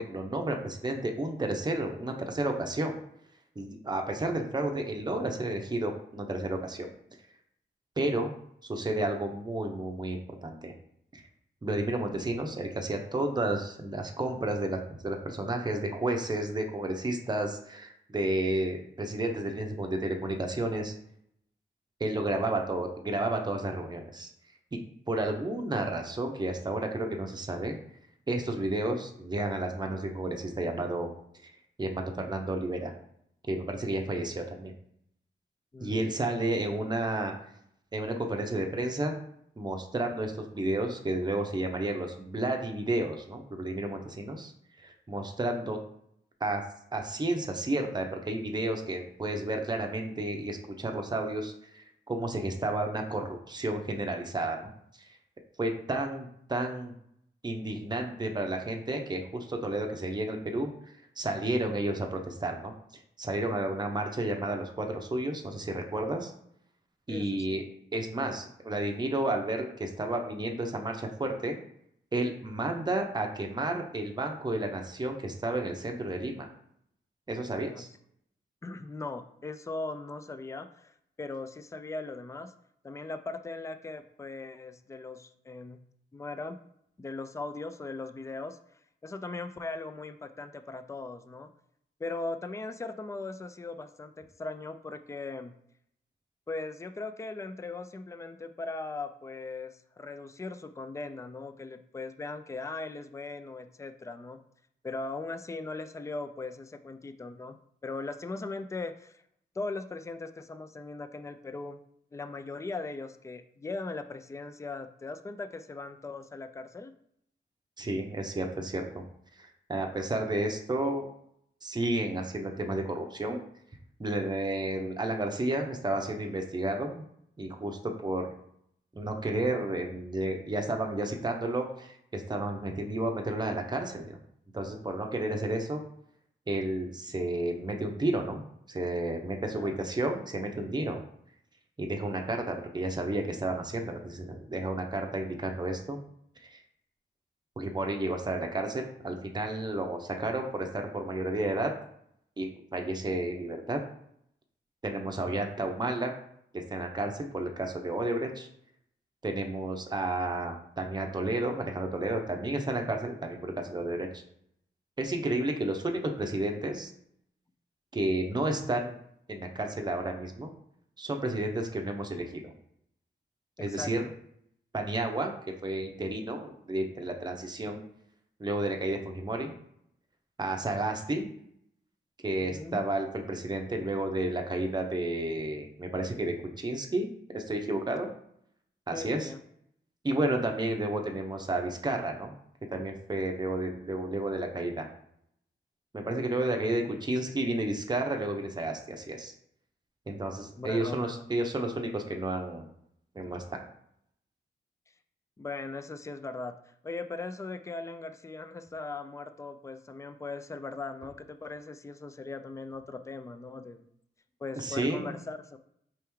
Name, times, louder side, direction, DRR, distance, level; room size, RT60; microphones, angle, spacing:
voice 1, 0.0-2.9 3.6-6.9 8.0-8.3 8.6-10.7 11.1-11.2 11.6-20.9 22.0-24.3 24.7-24.8 25.1-27.8 28.3-31.1 31.4-31.5 31.8-32.9 33.5-34.7 35.8-37.3 37.9-39.2 39.6-44.5 44.8-45.8 46.4-46.6 46.9-54.7 55.0-55.1 55.6-56.9 57.4-62.7 63.2-66.3 67.1-67.6 67.9-71.6 72.1-76.5 77.3-77.9 117.8-119.0 119.4-121.1 121.6-123.4 124.0-127.0 127.4-128.3 128.9-134.2 134.5-135.8 136.5-141.0 141.8-146.0 146.5-146.6 147.6-151.7 152.4-153.8 154.8-156.1 156.5-158.5 159.2-164.2 165.0-166.9 167.9-169.0 169.3-170.5 171.0-172.5 173.6-174.1 174.7-175.4 175.6-177.8 178.4-179.5 180.4-181.3 182.2-187.1 187.3-188.1 188.9-189.3 190.0-192.3 192.7-194.9 195.9-199.3 200.1-202.7 203.1-203.6 214.6-215.2, right 1 dB, 20° right, 3 dB, 0.7 m, -31 dB
voice 2, 35.7-36.4 45.5-45.7 67.1-67.6 77.7-77.8 78.6-82.5 82.8-85.8 86.1-86.6 87.0-88.6 89.0-91.5 92.0-95.5 96.5-104.4 104.8-107.6 107.8-109.2 109.6-111.8 112.1-116.9 139.5-139.8 155.2-155.4 165.2-165.6 173.6-174.1 182.4-182.8 188.0-188.1 188.9-189.4 196.0-196.6 200.6-201.2 205.4-213.9 214.4-215.6, left 3 dB, 15° left, 9 dB, 0.3 m, -39 dB
4.6 x 3.4 x 3.1 m, 0.71 s
cardioid pair, 65°, 19 cm